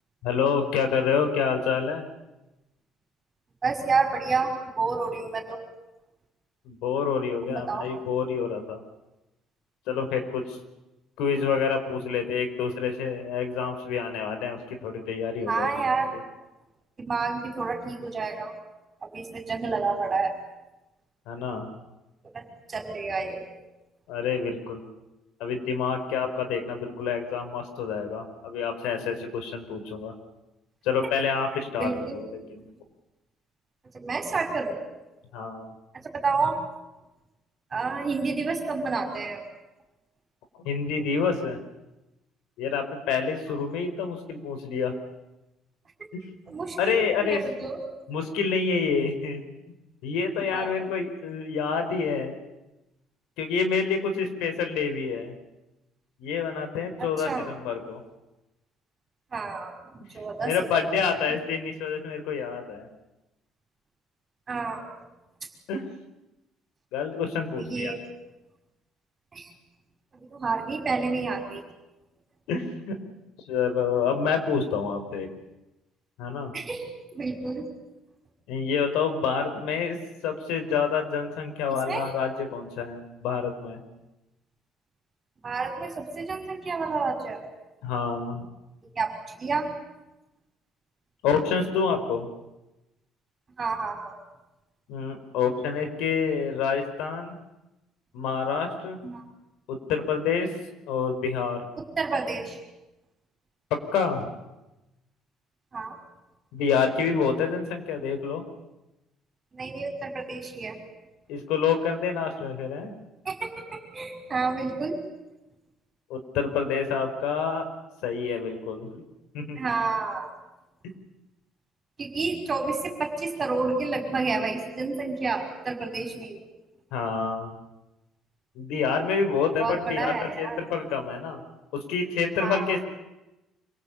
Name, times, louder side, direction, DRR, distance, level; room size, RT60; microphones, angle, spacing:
voice 1, 0.2-2.0 6.7-8.8 9.9-10.6 11.2-16.1 21.3-21.7 24.1-24.8 25.4-30.1 30.8-32.6 35.3-35.7 40.6-41.6 42.6-44.9 46.8-47.4 48.1-49.4 50.0-52.4 53.4-55.3 56.2-58.0 60.4-62.9 65.7-65.8 66.9-68.0 72.5-73.0 73.5-75.3 76.2-76.5 78.5-80.0 80.2-83.8 87.8-88.5 91.2-92.3 94.9-97.3 98.1-99.0 99.7-100.5 100.9-101.7 103.7-104.3 106.5-108.4 111.3-112.9 116.1-117.6 118.0-119.0 119.3-119.6 126.9-127.5 128.5-131.4 131.7-132.8, left 6 dB, 85° left, 8 dB, 4.8 m, -28 dB
voice 2, 3.6-5.6 7.4-7.9 15.5-16.1 17.0-18.5 19.0-20.3 22.3-22.4 22.7-23.4 31.8-32.2 33.9-34.8 36.0-36.6 37.7-39.4 46.5-47.8 50.5-50.8 57.3-57.5 59.3-59.7 60.1-60.5 61.0-61.1 64.5-64.9 67.7-68.0 69.3-69.5 70.3-71.6 76.5-77.7 81.9-82.1 85.4-87.4 89.0-89.1 89.4-89.7 93.6-94.1 99.0-99.2 102.0-102.6 105.7-105.9 109.5-110.7 113.3-115.0 119.6-120.3 122.0-126.4 129.6-130.6 132.4-132.7, right 4 dB, 25° right, 3 dB, 5.7 m, -29 dB
26.5 x 24.5 x 8.6 m, 0.99 s
cardioid pair, 160°, 0 cm